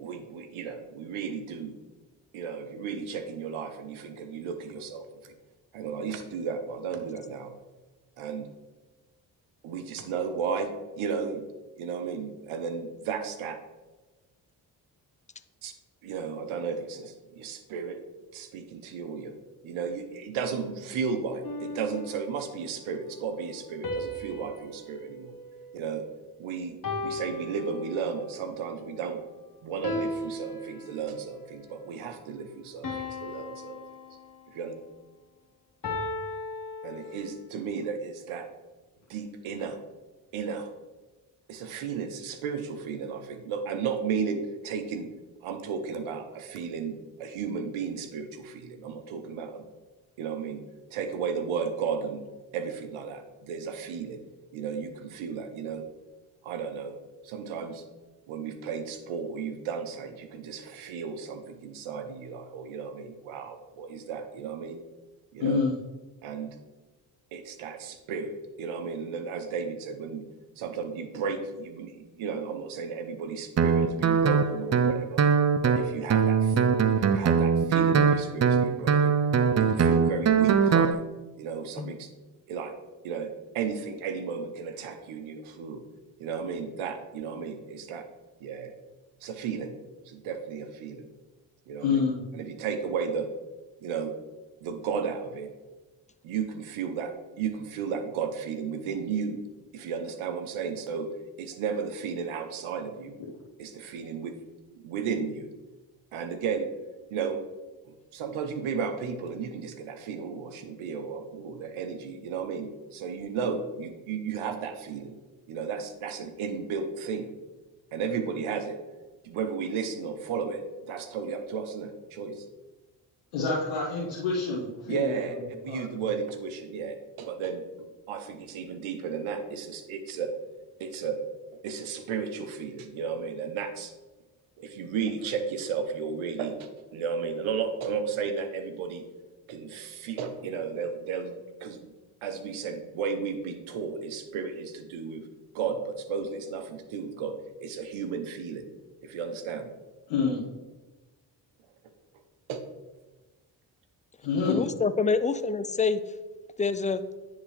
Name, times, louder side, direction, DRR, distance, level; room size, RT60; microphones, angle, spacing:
voice 1, 0.0-1.7 2.3-5.3 5.7-7.5 8.2-8.5 9.6-10.7 11.0-11.4 11.8-13.6 15.6-15.7 16.0-18.0 18.3-19.3 19.6-25.3 25.7-26.0 26.4-26.8 27.0-29.2 29.6-33.8 34.5-34.7 36.8-38.5 39.1-39.8 40.3-40.7 41.5-45.1 45.4-46.9 47.2-49.6 50.2-50.6 50.9-52.2 52.5-54.2 54.5-55.8 56.4-56.9 57.2-57.8 58.3-64.8 65.3-65.6 66.2-66.6 67.3-70.2 70.6-75.2 75.6-76.6 76.9-79.1 79.6-81.0 81.4-82.1 82.5-82.7 83.0-85.8 86.2-88.1 88.4-88.7 89.2-89.8 90.1-91.1 91.7-92.0 92.3-93.3 93.8-94.1 94.6-95.5 96.2-99.4 99.7-101.1 101.4-103.1 103.6-104.4 104.7-105.5 106.1-106.7 107.1-107.4 107.9-115.1 115.5-117.3 117.9-118.8 119.2-122.4 124.9-127.6 128.1-130.3 130.8-131.2 131.5-133.9 134.6-139.0 139.5-141.9 142.2-145.2 145.5-148.7 149.0-149.7 152.5-152.6, right 6 dB, 75° right, 8 dB, 0.9 m, -34 dB
sound 1, 21.4-22.7 23.8-26.3 26.8-28.3 29.8-31.3 32.8-34.7 35.8-37.5, left 2 dB, 45° left, 1.2 m, -37 dB
voice 2, 65.4-65.7 91.8-92.2 123.3-125.9 150.1-150.4 154.2-154.6, left 4 dB, 90° left, -7 dB, 1.2 m, -28 dB
Guitar, 73.6-80.9, right 6 dB, 35° right, 0.5 m, -22 dB
voice 3, 154.5-156.0 156.6-157.0, left 4 dB, 15° left, 12 dB, 0.4 m, -26 dB
9.8 x 3.7 x 3.2 m, 1.2 s
hypercardioid pair, 40°, 48 cm